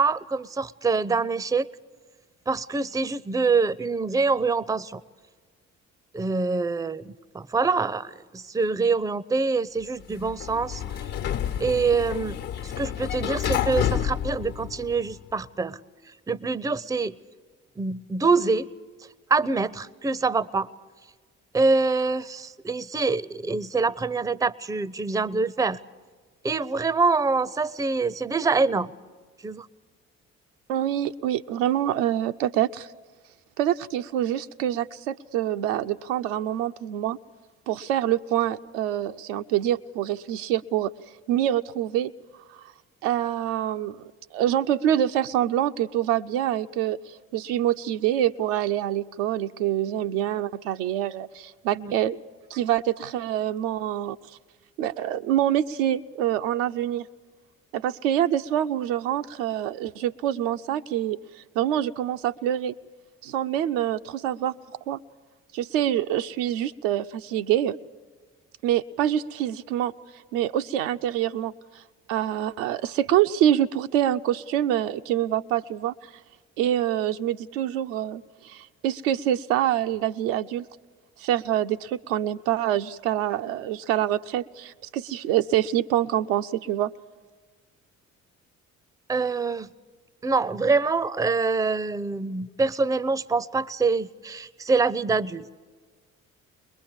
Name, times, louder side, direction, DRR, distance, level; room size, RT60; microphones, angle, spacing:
voice 1, 0.0-1.7 2.5-5.0 6.1-10.8 11.6-15.8 16.3-17.2 17.8-18.7 19.3-20.7 21.5-25.8 26.4-28.9 29.4-29.7 51.7-51.9 89.1-89.7 90.2-95.5, right 4 dB, 10° right, 21 dB, 0.6 m, -25 dB
Sliding door, 10.0-15.2, left 10 dB, 65° left, 1.2 m, -29 dB
voice 2, 30.7-32.9 33.6-37.2 37.7-40.9 41.3-42.1 43.0-44.0 44.3-47.0 47.3-52.2 52.5-54.2 54.8-57.1 57.7-61.2 61.6-62.7 63.2-64.5 64.9-65.0 65.5-67.8 68.6-69.9 70.3-71.5 72.1-75.9 76.6-80.7 81.2-86.9, right 11 dB, 70° right, 8 dB, 0.6 m, -25 dB
22.0 x 21.5 x 7.2 m, 1.5 s
figure-of-eight pair, 45°, 39 cm